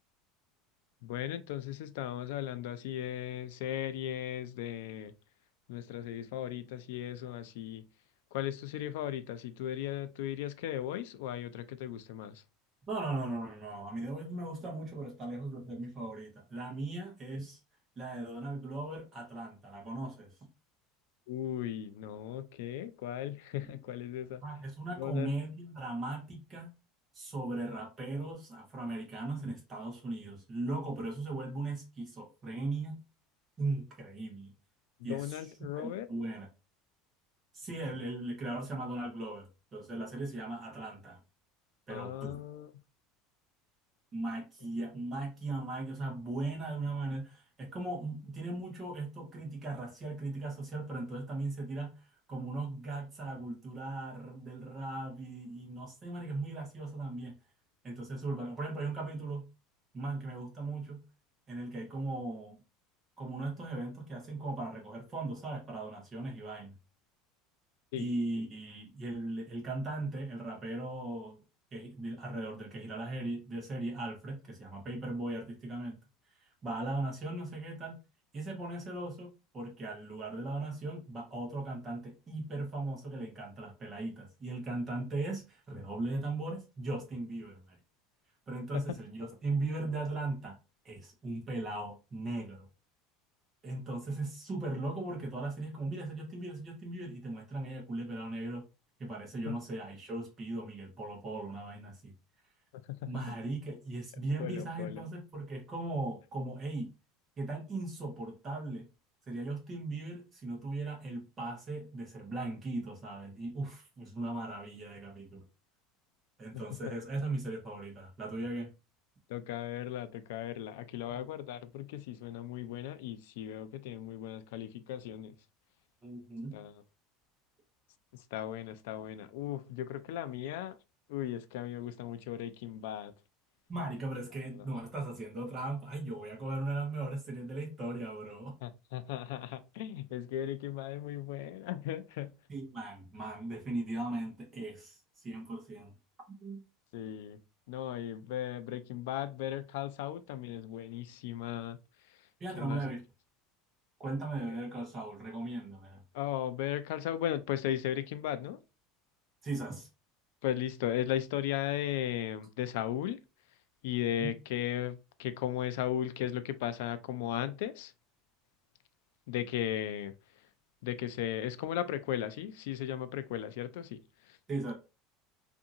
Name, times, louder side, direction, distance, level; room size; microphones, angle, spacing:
voice 1, 1.0-5.1 5.7-7.9 8.3-12.4 21.3-24.4 25.0-25.3 35.1-36.1 41.9-42.7 67.9-68.1 88.7-89.0 99.5-99.6 102.7-103.4 104.4-105.0 119.3-125.4 126.5-126.8 128.1-130.8 131.1-133.1 134.5-134.7 138.6-142.3 146.9-147.4 147.7-151.8 152.1-152.3 152.5-152.9 154.4-154.6 156.1-158.6 160.4-163.2 163.8-167.9 169.3-170.1 170.8-174.4, left 11 dB, 85° left, 0.3 m, -36 dB
voice 2, 12.9-17.6 18.0-20.3 24.4-26.7 27.1-33.0 33.6-34.5 35.0-35.4 35.8-36.5 37.5-41.2 41.9-42.4 44.1-51.9 52.3-57.3 57.8-59.4 59.9-61.0 61.5-62.6 63.2-66.7 68.0-71.4 71.7-76.0 76.6-78.0 78.3-79.3 79.5-87.8 88.5-90.6 90.8-92.6 93.6-98.6 99.0-102.1 103.0-106.9 107.4-108.9 109.3-115.4 116.4-118.7 121.1-121.3 126.0-126.6 133.7-138.6 142.5-145.9 146.4-146.6 152.4-153.0 154.0-156.0 159.4-159.9 164.2-164.3 174.5-174.7, right 2 dB, 20° right, 1.0 m, -38 dB
2.7 x 2.5 x 2.5 m
cardioid pair, 180°, 0 cm